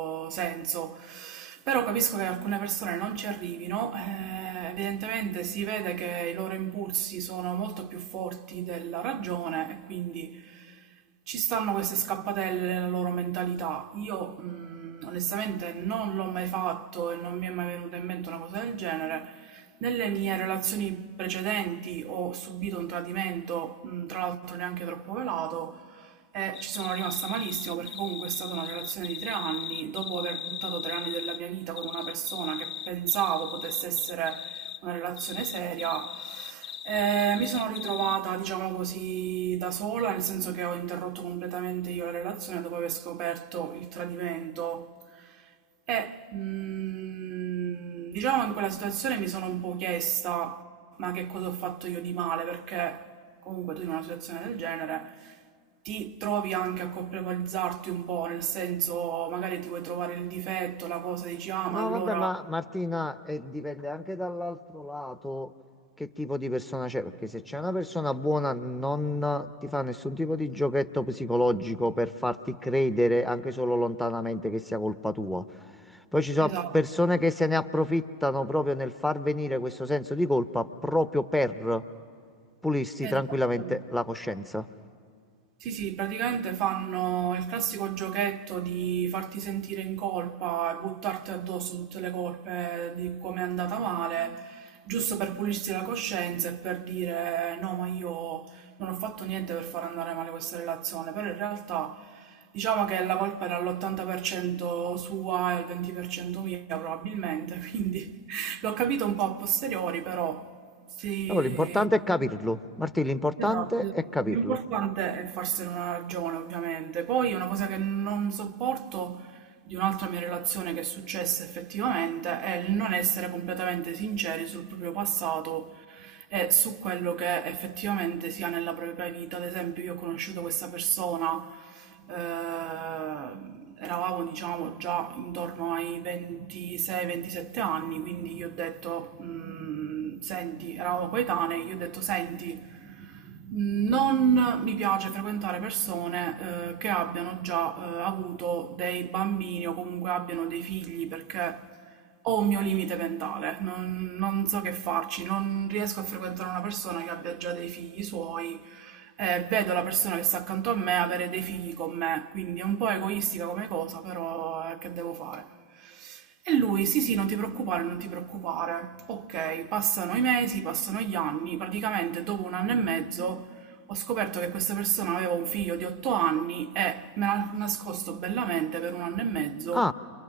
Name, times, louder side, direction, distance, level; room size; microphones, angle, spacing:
voice 1, 0.0-10.8 11.3-45.4 45.9-50.6 51.0-53.1 53.4-55.3 55.8-62.3 76.4-77.1 83.0-83.2 83.6-83.8 85.6-110.5 111.0-111.9 113.4-151.7 152.2-179.9, right 9 dB, 45° right, 0.9 m, -31 dB
sound 1, 26.5-31.4 31.8-34.8 35.2-38.2, left 9 dB, 35° left, 1.0 m, -38 dB
voice 2, 61.7-65.5 66.0-75.4 76.1-81.8 82.6-84.7 111.3-114.6 179.7-179.9, left 1 dB, 5° left, 0.9 m, -28 dB
29.0 x 24.0 x 6.5 m
hypercardioid pair, 95°, 0 cm